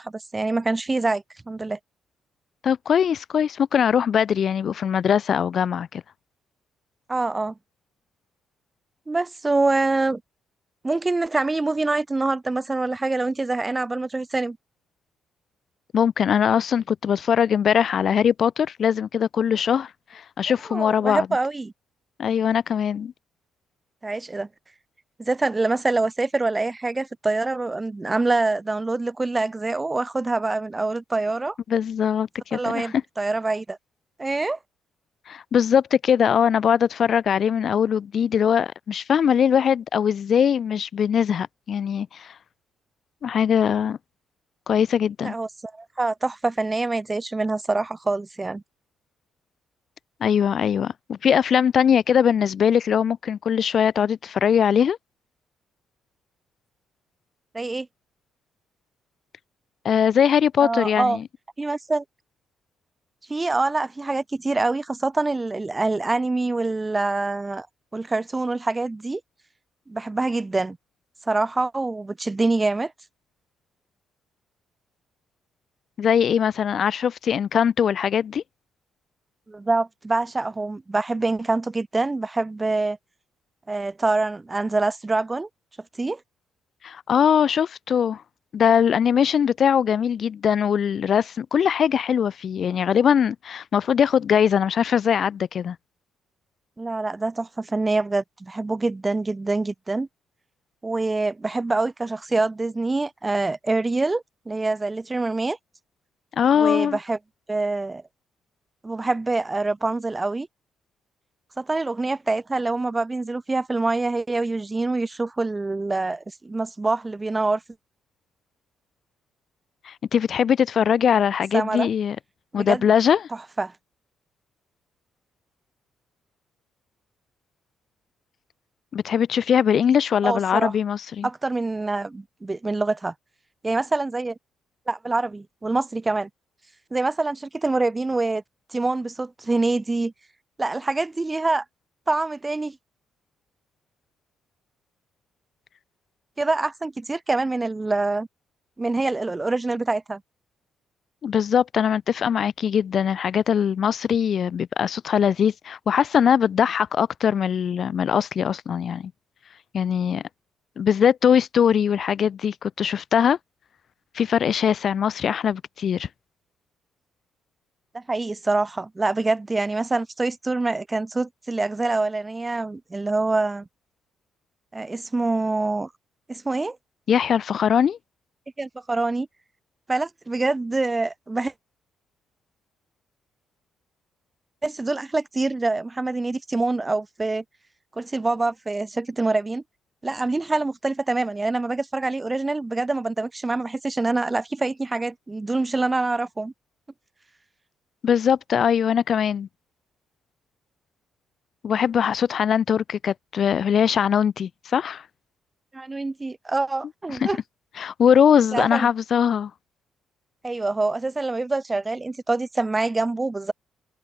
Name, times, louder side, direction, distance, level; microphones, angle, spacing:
voice 1, 0.0-1.8 7.1-7.5 9.1-10.2 10.8-14.6 20.7-21.7 24.0-24.5 25.2-31.5 32.5-33.8 34.2-34.6 45.2-48.6 57.5-57.9 60.6-61.2 61.6-62.0 63.3-67.7 67.9-69.2 69.9-70.8 71.3-72.9 79.5-83.0 83.7-85.5 86.0-86.2 96.8-100.1 100.8-105.6 106.5-107.2 107.5-108.0 108.8-110.5 111.6-117.6 121.5-121.9 122.5-122.9 123.6-123.7 130.2-130.7 131.2-133.1 133.6-134.4 134.9-136.3 136.9-138.4 138.7-140.1 140.6-141.6 142.1-142.8 146.4-148.3 148.8-150.2 167.9-173.7 174.7-175.9 176.3-176.8 178.6-179.3 179.9-181.5 184.6-187.4 188.0-189.6 190.0-196.5 205.7-207.4 208.5-208.9 210.4-213.5, right 3 dB, 20° right, 4.7 m, -25 dB
voice 2, 2.6-6.0 15.9-21.3 22.2-23.1 31.7-32.9 35.3-42.3 43.2-44.0 44.7-45.3 50.2-55.0 59.8-61.2 76.0-78.4 86.8-88.2 88.5-95.7 106.4-107.0 119.8-122.2 122.5-123.2 128.9-131.3 151.2-159.1 159.7-160.2 160.8-163.4 164.1-166.1 177.1-178.0 198.0-199.5 201.6-205.0 207.1-207.3 207.8-209.5, left 8 dB, 55° left, 5.1 m, -21 dB
cardioid pair, 90°, 0 cm